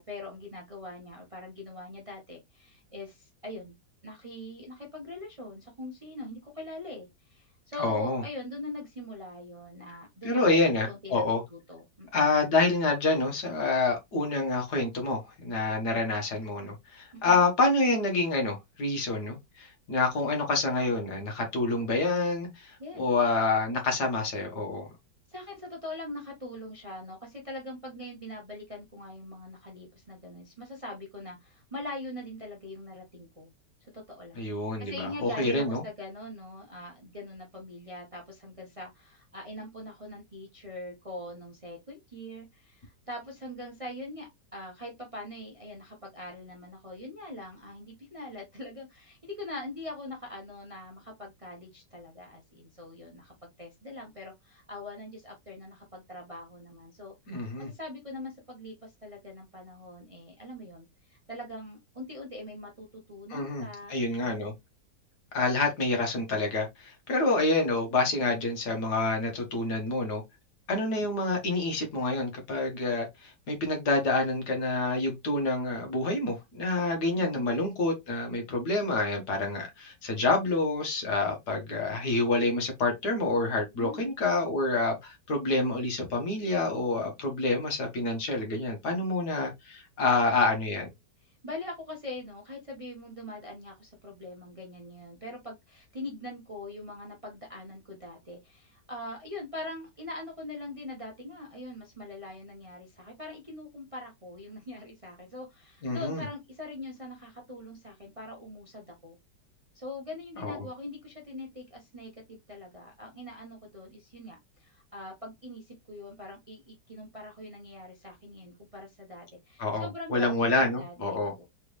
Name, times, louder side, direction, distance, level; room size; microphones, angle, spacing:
voice 1, 0.0-3.8 4.0-11.2 11.5-12.4 17.1-17.4 22.8-23.0 25.3-33.5 33.8-64.4 83.8-84.2 91.4-109.2 109.7-121.4, left 1 dB, 25° right, 0.8 m, -42 dB
voice 2, 7.8-8.2 10.2-11.4 12.1-24.9 34.4-35.8 57.3-57.7 63.3-64.5 65.3-70.2 70.7-90.9 105.8-106.2 110.4-110.7 119.6-121.3, left 3 dB, 65° left, 2.0 m, -27 dB
4.2 x 3.6 x 3.1 m
omnidirectional pair, 1.9 m